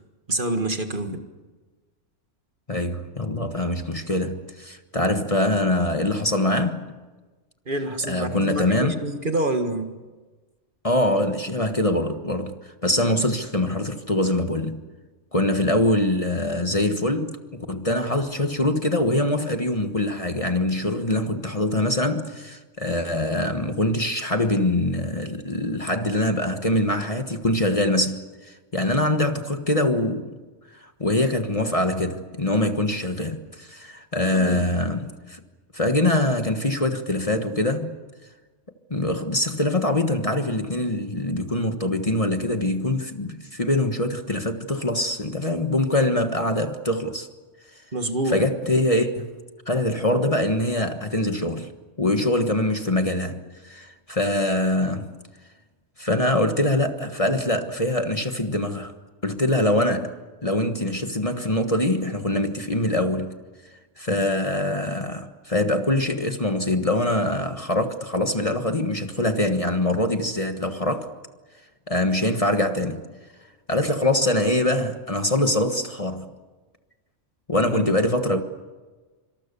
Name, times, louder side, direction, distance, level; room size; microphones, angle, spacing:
voice 1, 0.3-1.2 7.7-9.9 34.3-34.7 47.9-48.4 77.7-77.8, right 2 dB, 45° right, 1.9 m, -27 dB
voice 2, 2.7-6.9 8.0-9.0 10.8-14.8 15.3-30.3 30.7-35.4 35.7-38.0 38.9-47.3 48.3-51.7 52.0-55.2 56.0-58.9 59.2-60.1 60.4-63.3 64.0-71.1 71.9-73.0 73.7-76.3 77.5-78.4, left 1 dB, 30° left, 1.5 m, -24 dB
26.0 x 26.0 x 6.9 m
omnidirectional pair, 1.3 m